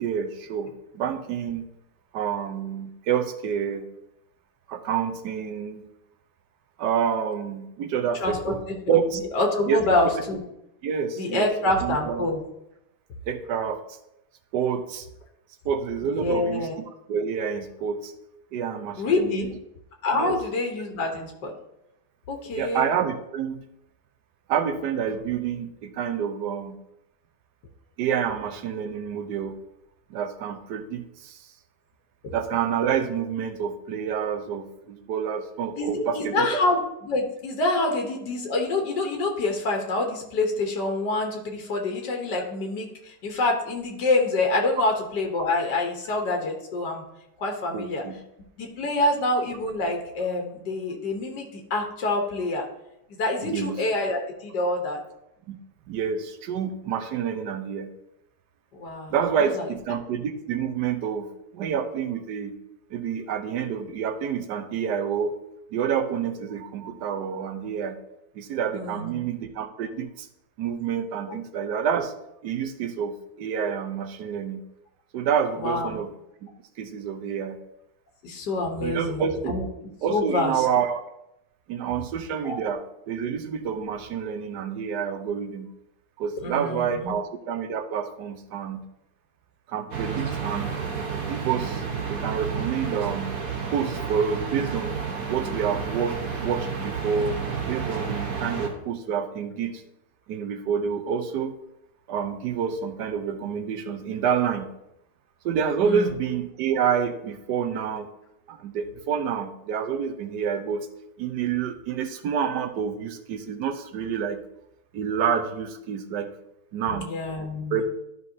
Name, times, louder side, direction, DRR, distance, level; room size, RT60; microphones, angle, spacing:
voice 1, 0.0-1.6 2.1-3.8 4.7-5.9 6.8-9.2 9.7-9.9 10.8-11.5 11.8-12.3 13.3-13.8 14.5-15.1 15.6-16.7 17.1-18.1 18.5-19.5 20.1-20.4 22.5-23.6 24.5-26.8 28.0-29.5 30.1-31.5 32.3-36.6 47.7-48.2 53.4-53.8 55.5-55.6 55.9-57.9 59.1-62.5 62.9-65.4 65.7-68.0 68.3-70.3 70.6-72.1 72.4-74.6 75.1-76.1 76.4-76.5 76.8-77.6 78.8-79.6 80.0-81.0 81.7-82.8 83.1-85.7 86.2-88.8 89.7-90.7 91.3-93.3 93.7-95.0 95.3-99.8 100.3-101.5 102.1-104.7 105.4-108.1 108.5-110.9 111.2-114.4 114.9-116.3 116.7-117.1 117.7-117.8, right 7 dB, 80° right, 7 dB, 1.3 m, -28 dB
voice 2, 8.2-8.5 8.8-9.0 9.3-10.4 11.2-12.4 16.1-16.8 19.0-19.5 20.0-21.5 22.3-22.8 35.8-47.0 47.4-48.0 48.6-52.6 53.2-55.0 58.7-59.1 59.6-59.7 68.7-69.2 71.3-71.4 75.6-76.0 78.2-79.7 80.1-80.7 82.4-82.6 86.4-87.2 105.8-106.1 116.8-117.7, left 2 dB, 85° left, 2 dB, 1.7 m, -26 dB
sound 1, 89.9-98.7, right 6 dB, 60° right, 1.6 m, -31 dB
12.5 x 5.4 x 2.7 m, 0.83 s
omnidirectional pair, 1.8 m